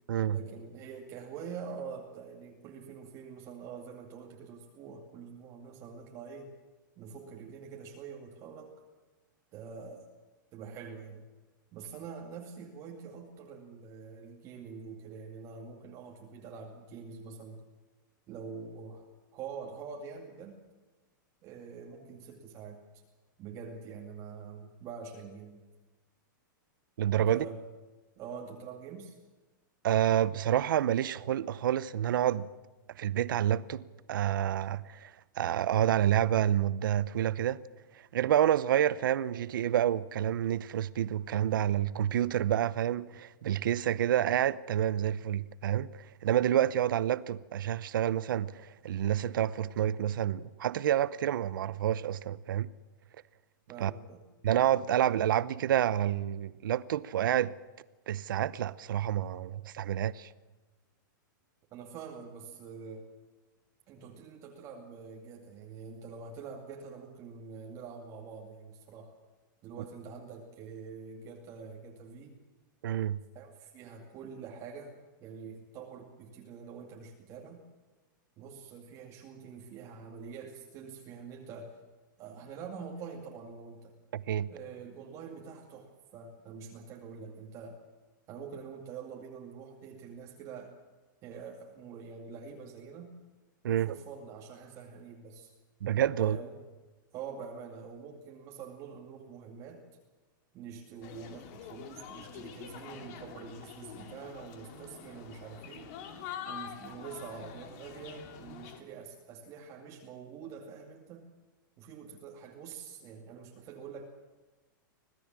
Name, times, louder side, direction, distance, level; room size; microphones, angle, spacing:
voice 1, 0.3-6.5 7.0-8.7 9.5-10.1 10.5-11.2 11.7-17.6 18.3-19.1 19.3-20.6 21.4-22.8 23.4-25.6 27.1-27.6 28.2-29.2 53.7-54.2 61.7-63.1 63.9-69.1 69.6-72.4 73.3-77.6 78.4-81.8 82.2-83.9 84.5-87.8 88.3-90.7 91.2-93.2 93.7-95.5 96.2-96.6 97.1-99.9 100.5-106.0 106.5-111.3 111.8-114.0, right 6 dB, 25° right, 2.4 m, -45 dB
voice 2, 27.0-27.4 29.8-32.5 33.0-37.6 38.1-52.7 53.8-53.9 54.4-57.5 58.1-60.3 72.8-73.2 84.1-84.5 93.6-93.9 95.8-96.4, right 11 dB, 75° right, 0.8 m, -28 dB
sound 1, 101.0-108.8, left 8 dB, 40° left, 2.7 m, -46 dB
26.0 x 18.0 x 7.5 m
supercardioid pair, 160°, 11 cm